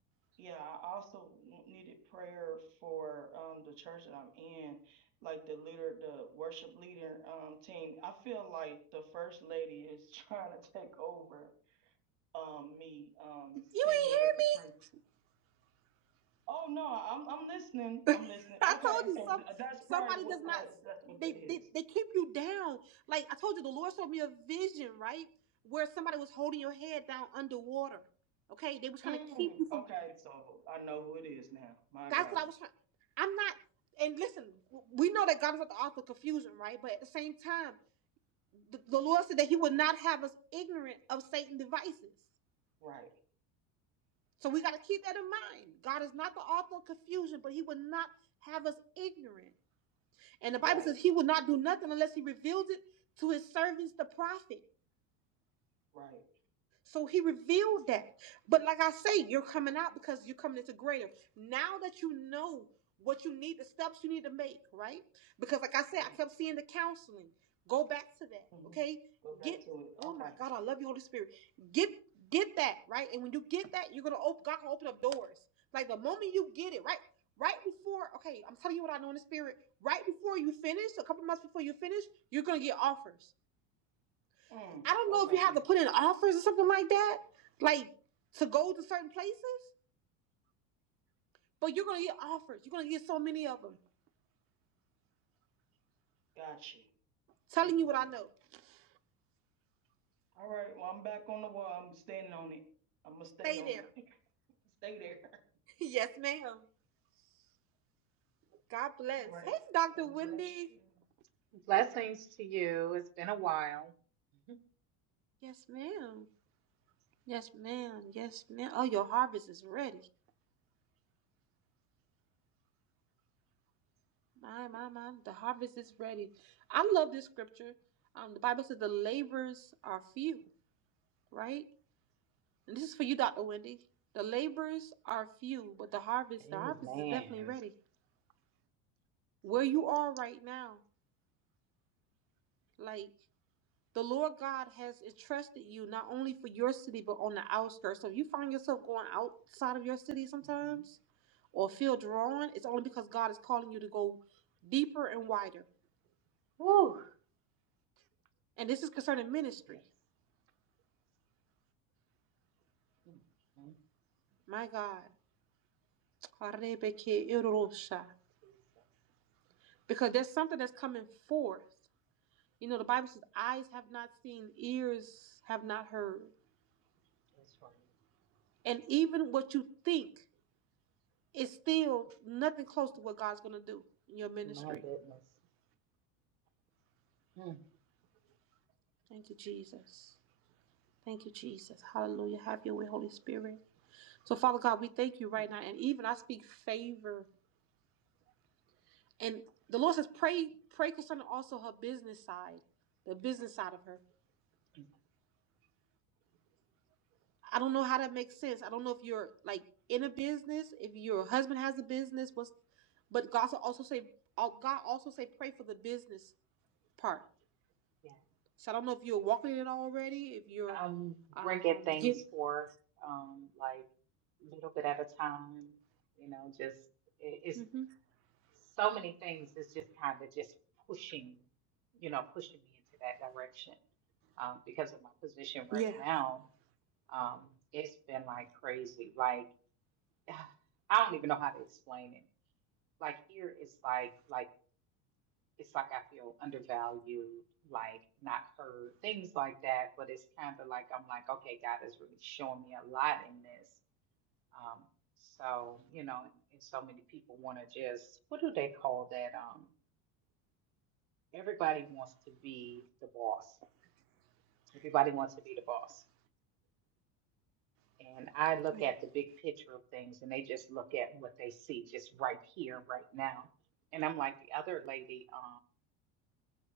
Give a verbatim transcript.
Yeah, I also needed prayer for um the church that I'm in, like the leader, the worship leader um team. I feel like the first lady is trying to take over um me um You ain't singing hear with the me? prince. Oh no, I'm I'm listening. I'm listening. I Okay, told you so some, that's somebody probably does what not that, that's what they, it they is. they keep you down. Like I told you, the Lord showed me a vision, right? Where somebody was holding your head down underwater. Okay, they were trying to keep you Hmm. from. Okay, so I know who it is now. My That's God. what I was trying. I'm not. And listen, we know that God is not the author of confusion, right? But at the same time, the, the Lord said that He would not have us ignorant of Satan's devices. Right. So we got to keep that in mind. God is not the author of confusion, but He would not have us ignorant. And the Bible right. says He will not do nothing unless He reveals it to His servants, the prophet. Right. So He revealed that. But like I say, you're coming out because you're coming into greater. Now that you know what you need, the steps you need to make, right? Because like I said, I kept seeing the counseling. Go back to that, okay? Go back get, to it. Oh okay. my God, I love you, Holy Spirit. Get get that, right? And when you get that, you're gonna open. God can open up doors. Like the moment you get it, right, right before. Okay, I'm telling you what I know in the Spirit. Right before you finish, a couple months before you finish, you're gonna get offers. Mm, I don't know okay. if you have to put in offers or something like that, like to go to certain places. But you're gonna get offers. You're gonna get so many of them. Got you. Telling you what I know. All right. Well, I'm back on the wall. I'm standing on it. I'm gonna stay, stay there. It. Stay there. Yes, ma'am. God bless. Right. Hey, Doctor Wendy. Blessings to you. It's been a while. Yes, ma'am. Yes, ma'am. Yes, ma'am. Oh, your harvest is ready. My, my, my. The harvest is ready. I love this scripture. Um, the Bible says the laborers are few, right? And this is for you, Doctor Wendy. The laborers are few, but the harvest, the harvest is definitely ready. Where you are right now, like the Lord God has entrusted you not only for your city, but on the outskirts. So if you find yourself going outside of your city sometimes or feel drawn, it's only because God is calling you to go deeper and wider. Woo. And this is concerning ministry. My God. Because there's something that's coming forth. You know, the Bible says, eyes have not seen, ears have not heard. That's right. And even what you think is still nothing close to what God's going to do in your ministry. My goodness. Hmm. Thank you, Jesus. Thank you, Jesus. Hallelujah. Have your way, Holy Spirit. So, Father God, we thank you right now. And even I speak favor. And the Lord says, pray, pray concerning also her business side, the business side of her. I don't know how that makes sense. I don't know if you're like in a business, if your husband has a business, what's, but God also say, God also say, pray for the business part. Yeah. So I don't know if you're walking in it already, if you're um, bringing um, things get, forth, um, like a little bit at a time, you know, just it, it's. Mm-hmm. So many things is just kind of just pushing, you know, pushing me into that direction um, because of my position right yeah. now. Um, it's been like crazy. Like, I don't even know how to explain it. Like here, it's like, like, it's like I feel undervalued, like not heard, things like that. But it's kind of like, I'm like, okay, God is really showing me a lot in this. Um, So, you know, and so many people want to just, what do they call that? Um, everybody wants to be the boss. Everybody wants to be the boss. And I look at the big picture of things and they just look at what they see just right here, right now. And I'm like the other lady, um,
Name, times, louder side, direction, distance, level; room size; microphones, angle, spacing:
voice 1, 0.4-11.5 12.3-14.3 14.5-14.7 16.5-21.6 29.0-32.4 42.8-43.1 50.6-50.9 55.9-56.2 68.5-68.8 69.2-70.3 84.5-85.6 96.4-96.9 97.6-97.7 100.3-102.6 103.0-103.8 104.8-105.2 109.2-109.5 110.0-111.0, right 9 dB, 85° right, 3.2 m, -45 dB
voice 2, 13.5-14.6 18.1-18.2 18.6-19.4 19.9-20.6 21.2-22.8 23.1-25.3 25.6-28.0 28.6-29.8 32.1-32.6 33.2-33.6 34.0-37.7 38.5-41.9 44.4-48.1 48.4-49.5 50.2-52.8 53.2-54.6 56.9-61.1 61.4-62.6 63.0-67.3 67.7-68.4 68.7-69.0 69.4-69.6 70.0-71.9 72.2-75.3 75.7-77.0 77.4-79.5 79.8-82.1 82.3-83.2 84.8-87.2 87.6-87.9 88.3-89.6 91.6-93.8 97.5-98.8 103.4-103.8 105.8-106.6 108.7-110.7 115.4-116.3 117.3-120.1 124.4-126.3 126.7-127.7 128.1-130.4 131.3-131.6 132.7-133.8 134.1-137.7 139.4-140.8 142.8-143.1 143.9-151.0 151.5-154.2 154.6-155.6 158.6-159.8 164.5-165.1 166.4-168.1 169.9-171.6 172.6-176.3 178.6-180.1 181.3-183.8 184.1-184.8 189.1-190.1 191.1-193.6 193.9-197.2 199.2-199.4 199.7-202.6 203.1-204.0 207.4-209.6 209.9-212.5 213.1-214.1 214.4-216.2 217.0-217.2 218.6-220.8 221.4-222.1 227.5-227.9 235.7-236.0 268.7-268.8, right 13 dB, 40° right, 0.9 m, -35 dB
voice 3, 111.5-113.9 114.5-114.6 136.5-137.5 150.4-150.8 156.6-157.1 163.1-163.2 163.6-163.8 168.4-168.6 177.6-177.7 184.4-185.2 187.4-187.6 204.7-204.9 218.0-218.2 220.7-221.2 221.4-222.7 223.0-223.8 224.4-225.7 226.2-226.7 227.2-227.6 228.8-230.5 230.9-231.4 231.9-232.6 233.0-233.8 234.4-236.5 237.1-239.5 240.3-240.5 240.9-242.2 243.0-244.5 245.6-253.6 254.5-254.8 255.2-256.3 256.6-259.7 261.3-263.6 264.8-266.0 268.0-273.5 273.9-275.6, right 14 dB, 65° right, 1.5 m, -38 dB
26.0 x 15.5 x 2.5 m
cardioid pair, 175°, 36 cm